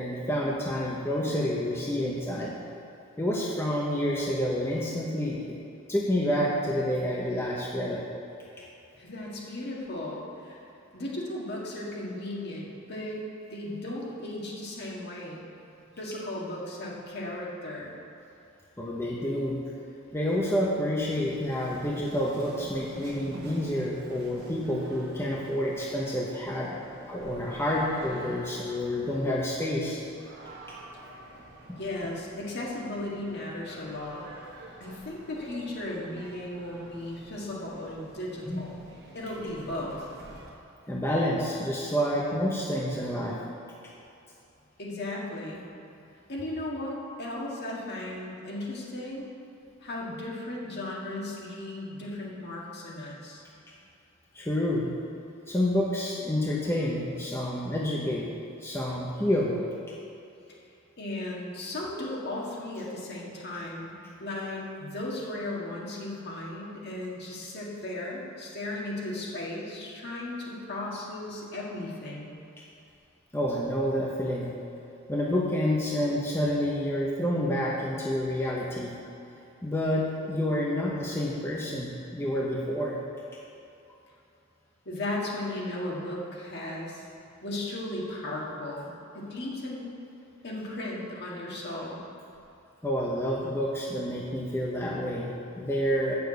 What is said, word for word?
and found a tiny grocery receipt inside. It was from years ago and instantly took me back to the day I last read it. That's beautiful. Digital books are convenient, but they don't age the same way. Physical books have character. Well, they do. They also appreciate how digital books make reading easier for people who can't afford expensive hard or hardcovers or don't have space. Yes, accessibility matters a lot. I think the future of reading will be physical or digital. It'll be both. A balance, just like most things in life. Exactly. And you know what else I find interesting? How different genres leave different marks on us. True. Some books entertain, some educate, some heal. And some do all three at the same time, like those rare ones you find and just sit there staring into space, trying to process everything. Oh, I know that feeling. When a book ends and suddenly you're thrown back into reality, but you're not the same person you were before. That's when you know a book has was truly powerful. It leaves an imprint on your soul. Oh, I love books that make me feel that way. They're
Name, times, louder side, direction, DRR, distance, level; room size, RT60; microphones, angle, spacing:
voice 1, 0.0-2.5 3.2-5.6 5.9-8.0 18.8-19.6 20.1-26.8 27.1-30.0 31.7-31.8 38.5-38.6 40.9-43.4 54.3-54.9 55.5-58.3 58.6-59.6 73.3-74.5 75.1-79.0 79.6-83.0 92.8-96.1, equal, 15° left, -4 dB, 0.9 m, -28 dB
voice 2, 9.0-10.7 10.9-13.2 13.5-15.5 16.0-17.9 31.8-34.2 34.8-38.8 39.1-40.1 44.8-45.7 46.3-49.3 49.8-53.4 61.0-72.4 84.9-87.1 87.4-89.9 90.4-92.0, left 1 dB, 55° left, -4 dB, 1.9 m, -36 dB
sound 1, 21.1-40.5, right 1 dB, 55° right, 1.5 m, -48 dB
7.0 x 6.9 x 8.0 m, 2.7 s
head